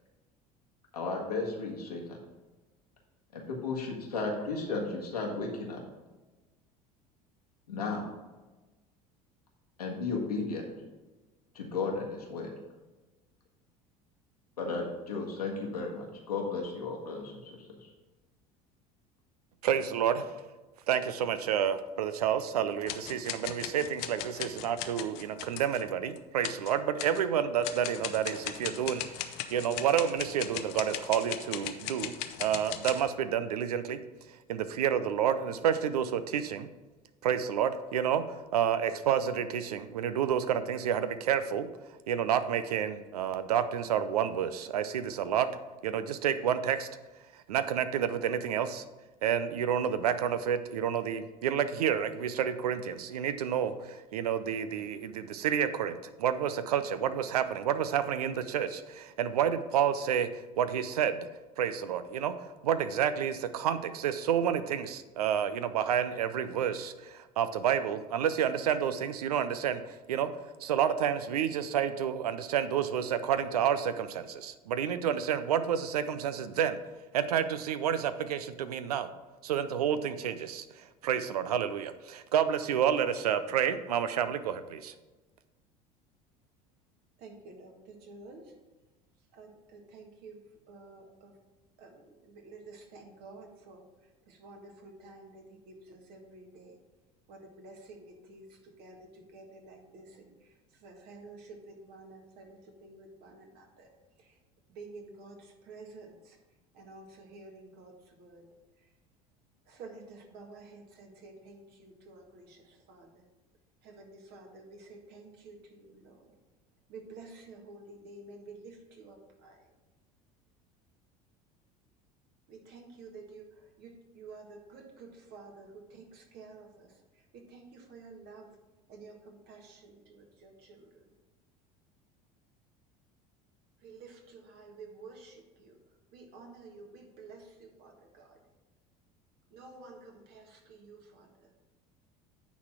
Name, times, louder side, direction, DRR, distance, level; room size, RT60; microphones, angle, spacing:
voice 1, 0.9-2.2 3.3-5.8 7.7-8.1 9.8-10.6 11.5-12.5 14.6-17.9, left 3 dB, 90° left, -2 dB, 1.7 m, -34 dB
voice 2, 19.6-20.3 20.9-32.1 32.4-34.0 34.3-36.7 37.2-41.7 42.1-45.5 45.8-46.9 47.3-48.8 49.2-61.3 61.6-70.3 70.6-76.8 77.1-79.1 79.4-84.9, right 9 dB, 80° right, 11 dB, 0.6 m, -30 dB
sound 1, 22.9-25.8 26.2-26.3 26.4-27.2 27.6-33.0, left 12 dB, 60° left, 0.7 m, -38 dB
voice 3, 87.2-88.5 89.3-91.4 91.8-96.8 97.3-103.9 104.2-104.4 104.7-106.4 106.7-108.5 108.8-108.9 109.6-113.3 113.8-116.3 116.9-119.7 122.5-128.5 128.9-131.1 133.8-135.8 136.1-138.4 139.5-141.5, right 3 dB, 55° right, 2 dB, 1.7 m, -51 dB
9.5 x 4.2 x 5.8 m, 1.2 s
hypercardioid pair, 70°, 19 cm